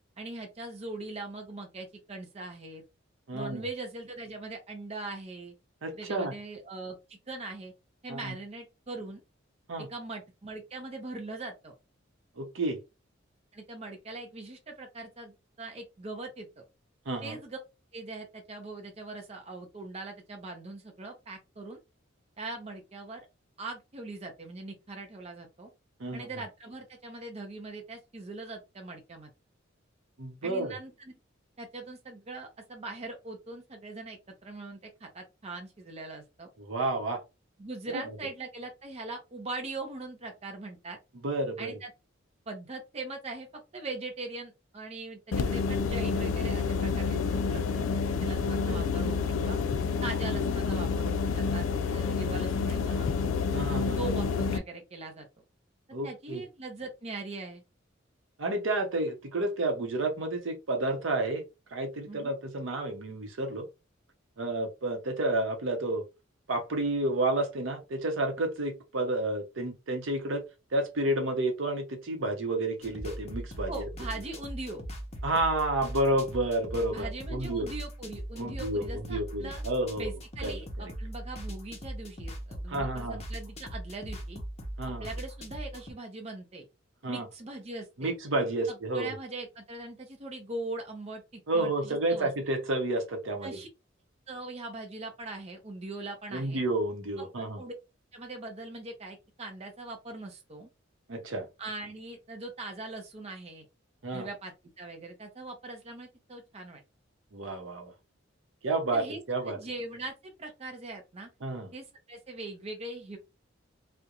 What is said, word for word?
आणि ह्याच्या जोडीला मग मक्याची कणसं आहेत. हां. नॉन-व्हेज असेल तर त्याच्यामध्ये अंड आहे, अच्छा. त्याच्यामध्ये अ, चिकन आहे. हे हां. मॅरिनेट करून हां. एका मट मडक्यामध्ये भरलं जातं. ओके. आणि त्या मडक्याला एक विशिष्ट प्रकारचा चा एक गवत येतं. हां, तेच हां. गवत ते जे आहे त्याच्या भोव त्याच्यावर असं अ, तोंडाला त्याच्या बांधून सगळं पॅक करून त्या मडक्यावर आग ठेवली जाते, म्हणजे निखारा ठेवला जातो हं, आणि हं, ते हं. रात्रभर त्याच्यामध्ये धगीमध्ये त्या शिजलं जातं त्या मडक्यामध्ये. आणि बरं. नंतर त्याच्यातून सगळं असं बाहेर ओतून सगळेजण एकत्र मिळून ते खातात छान शिजलेलं असतं. वाह! वाह! क्या गुजरात बात है! साइडला गेलात तर ह्याला उबाडियो म्हणून प्रकार म्हणतात बरं, आणि बरं. त्यात पद्धत सेमच आहे. फक्त व्हेजिटेरियन आणि त्याच्यामध्ये पण जैन वगैरे असे प्रकार दिसतात. म्हणजे लसणाचा वापर होत नाही किंवा ताज्या लसणाचा वापर होतो. त्यात अ, हिरवा लसूण मिळतो ना, हां, हां, हां. तो वापरून वगैरे केला जातो. तर त्याची ओके. एक लज्जत न्यारी आहे. आणि त्या ते तिकडेच त्या गुजरातमध्येच एक पदार्थ आहे. काहीतरी हं, हं. त्याला त्याचं नाव आहे, मी विसरलो. अ, प त्याच्या आपला तो पापडी वाल असते ना, त्याच्यासारखंच एक पद अ, त्यां त्यांच्या इकडं त्याच पिरियडमध्ये येतो आणि त्याची भाजी वगैरे केली जाते. मिक्स भाजी हो, आहे त्याची. भाजी उंधियो. हां, बरोबर, बरोबर. भाजी म्हणजे उंधियो. उंधियो पुरी. उंधियो उंधियो, पुरी जसं उंधियो पुरी. आपलं हो, हो. Basically correct, correct. आपण बघा भोगीच्या दिवशी असतं म्हणजे हां, हां, मकर हां. संक्रांतीच्या आदल्या दिवशी हां. आपल्याकडे सुद्धा एक अशी भाजी बनते. हां. मिक्स भाजी असते. मिक्स भाजी असते. हो, सगळ्या हो. भाज्या एकत्र आणि त्याची थोडी गोड, आंबट, हो, तिखट हो. अशी चव सगळेच असते. ते चवी असतात त्यामध्ये. तशी चव ह्या भाजीला पण आहे, उंधियोला पण आहे. उंधियो, उंधियो. फक्त हां, हां. थोडे त्याच्यामध्ये बदल म्हणजे काय, की कांद्याचा वापर नसतो अच्छा. आणि जो ताजा लसूण आहे, हिरव्या हां. पातीचा वगैरे त्याचा वापर असल्यामुळे ती चव छान वाटते. वाह, वाह, वाह! क्या तर बात है! हे क्या सगळे बात है! जेवणाचे प्रकार जे आहेत ना, हां. हे सगळे असे वेगवेगळे हे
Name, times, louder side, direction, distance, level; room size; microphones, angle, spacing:
voice 1, 0.2-2.8 3.3-5.5 6.0-7.7 8.0-9.2 9.9-11.7 13.5-16.6 17.2-17.6 17.9-21.8 22.4-23.3 23.6-25.7 26.1-29.3 30.4-31.1 31.6-36.5 37.6-41.0 41.6-41.9 42.5-49.2 49.4-49.6 50.0-53.1 54.0-55.3 56.0-57.6 62.1-62.3 73.7-74.8 76.9-79.6 80.0-84.4 85.0-86.6 87.1-88.1 88.7-92.3 93.4-93.7 94.3-96.6 97.6-97.7 98.1-100.7 101.6-103.7 104.1-106.8 108.9-111.3 111.7-113.2, right 2 dB, 35° right, 0.6 m, -41 dB
voice 2, 3.3-3.6 5.8-6.3 8.1-8.3 9.7-9.9 12.4-12.8 17.1-17.4 26.0-26.3 30.2-30.7 36.6-37.2 37.9-38.0 41.2-41.7 48.4-49.0 53.5-54.0 55.9-56.4 58.4-61.4 61.7-63.7 64.4-66.0 66.5-70.4 70.7-73.8 75.2-77.7 78.4-80.1 80.4-80.6 82.7-83.2 84.8-85.1 87.0-87.3 88.0-89.1 91.5-93.6 96.3-97.6 101.1-101.5 104.0-104.3 107.3-107.9 108.6-109.6 111.4-111.7, right 2 dB, 75° right, 0.7 m, -30 dB
sound 1, 45.3-54.6, left 5 dB, 80° left, 0.4 m, -29 dB
sound 2, 72.8-85.9, right 1 dB, 35° left, 0.6 m, -40 dB
2.4 x 2.1 x 2.8 m
head